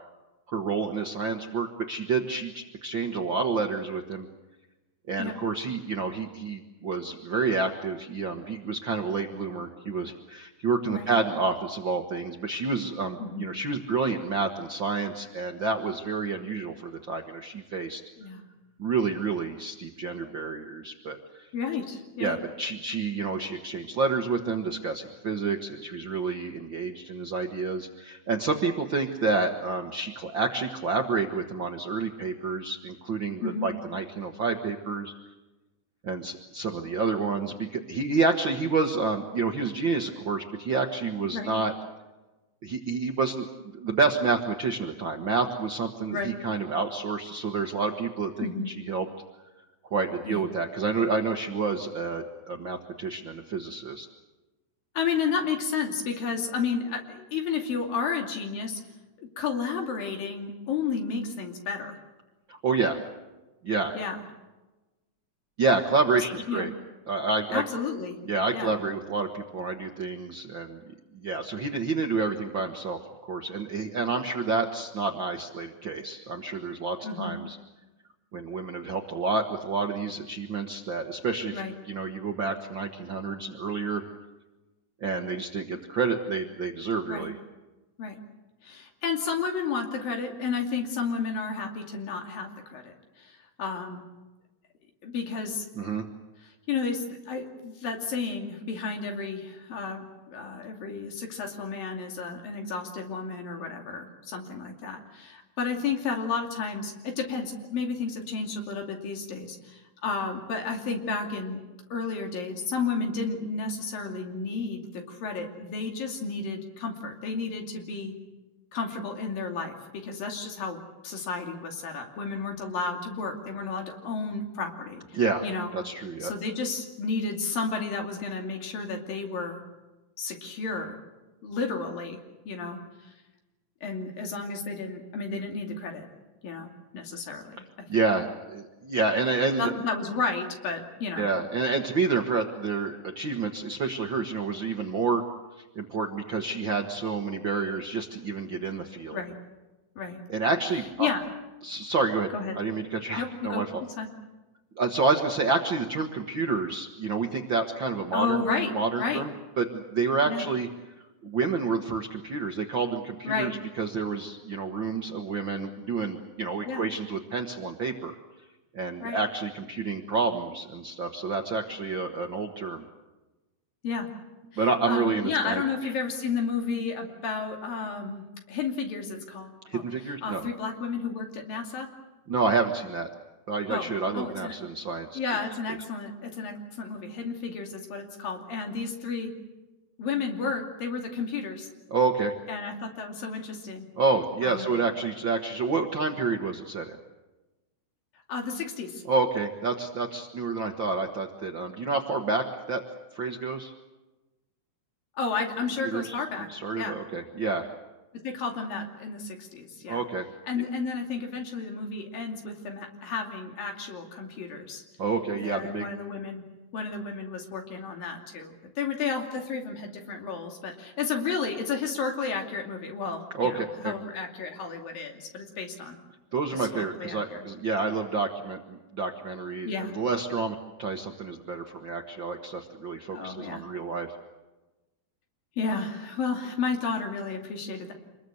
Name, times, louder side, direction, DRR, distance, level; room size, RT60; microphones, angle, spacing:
voice 1, 0.5-4.3 5.1-18.0 18.8-21.5 22.2-35.1 36.0-41.7 42.6-49.0 49.9-54.1 62.5-63.0 63.6-64.0 65.6-66.7 67.1-67.6 68.3-70.8 71.1-77.6 78.3-84.0 85.0-87.3 95.7-96.0 125.1-125.5 125.7-126.3 137.9-139.7 141.2-145.2 145.7-149.2 150.3-151.1 151.6-152.3 152.5-153.8 154.8-158.4 158.7-159.3 159.6-160.7 161.2-168.1 168.7-172.8 174.6-175.9 179.6-180.4 182.3-183.1 183.5-185.2 191.9-192.3 194.0-197.0 199.1-202.8 203.1-203.7 205.8-206.2 206.5-207.7 209.9-210.3 215.0-215.9 223.3-223.9 226.3-234.1, right 4 dB, 60° right, 4 dB, 1.3 m, -29 dB
voice 2, 21.5-22.4 33.4-33.7 41.3-41.5 46.1-46.3 48.4-48.7 50.2-50.5 54.9-58.8 59.2-62.0 63.9-64.2 66.1-66.7 67.5-68.2 68.5-68.8 77.0-77.3 81.5-81.7 87.1-87.3 88.0-88.2 88.6-94.0 95.0-95.7 96.4-111.6 111.9-118.1 118.7-119.8 120.0-125.7 126.2-129.6 130.2-131.0 131.4-132.2 132.5-132.8 133.8-136.1 136.4-137.6 139.6-141.3 149.1-149.3 150.0-150.2 151.0-151.2 152.3-152.5 153.2-153.6 154.0-154.1 158.1-158.7 159.0-159.2 160.3-160.5 163.2-163.5 166.7-166.8 169.0-169.2 173.8-174.1 174.5-181.9 183.7-183.9 184.1-184.5 185.1-189.3 190.0-191.7 192.5-193.9 194.4-194.7 198.3-199.0 205.2-206.5 206.7-207.0 208.2-210.0 210.5-214.8 215.3-216.4 216.7-226.0 226.5-227.6 229.7-229.9 233.1-233.7 235.6-237.9, left 5 dB, 75° left, 3 dB, 4.4 m, -32 dB
27.0 x 21.5 x 8.0 m, 1.1 s
omnidirectional pair, 4.1 m